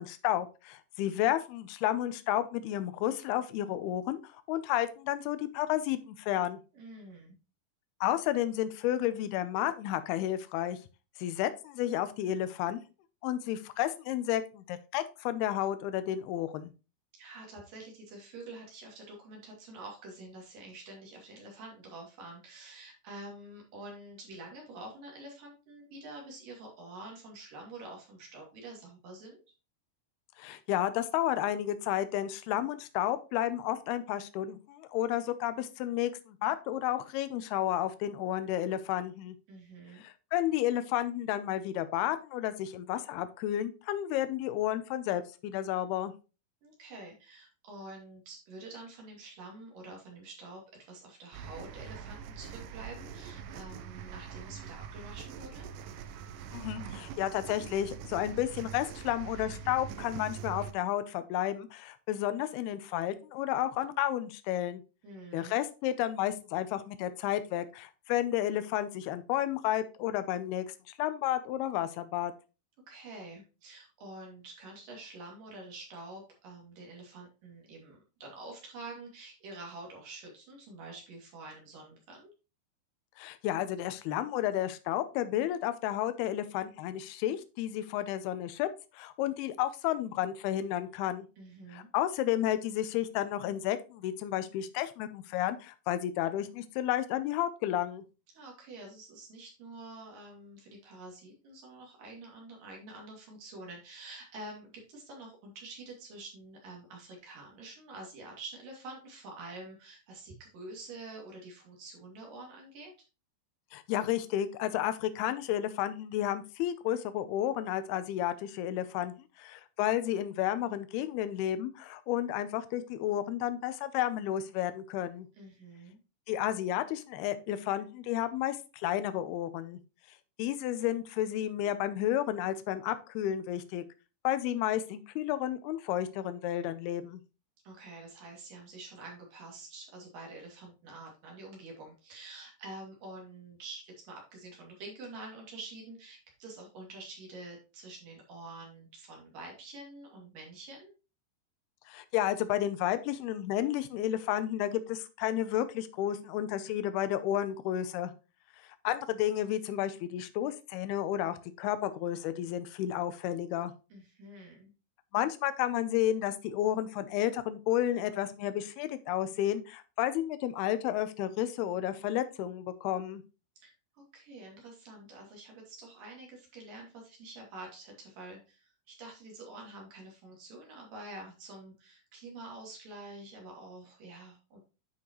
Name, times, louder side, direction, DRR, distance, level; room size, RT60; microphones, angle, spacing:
voice 1, 0.0-4.2 4.5-6.6 8.0-10.8 11.2-12.8 13.2-16.7 30.4-39.4 40.0-46.1 56.5-64.8 65.3-70.6 71.0-72.3 83.2-88.7 88.9-91.3 91.7-98.0 113.7-125.3 126.3-129.8 130.4-133.8 134.2-137.2 151.9-158.1 158.8-163.7 165.1-173.2, left 12 dB, 80° left, 12 dB, 2.6 m, -31 dB
voice 2, 6.7-7.4 17.1-29.4 39.5-40.0 46.6-55.7 65.0-65.6 72.9-82.3 91.4-91.9 98.3-112.9 125.3-126.0 137.6-150.9 163.9-164.7 173.6-184.6, right 2 dB, 60° right, -1 dB, 4.0 m, -47 dB
sound 1, 51.3-60.7, right 8 dB, 85° right, 1.9 m, -43 dB
10.0 x 5.7 x 3.0 m, 0.31 s
omnidirectional pair, 4.7 m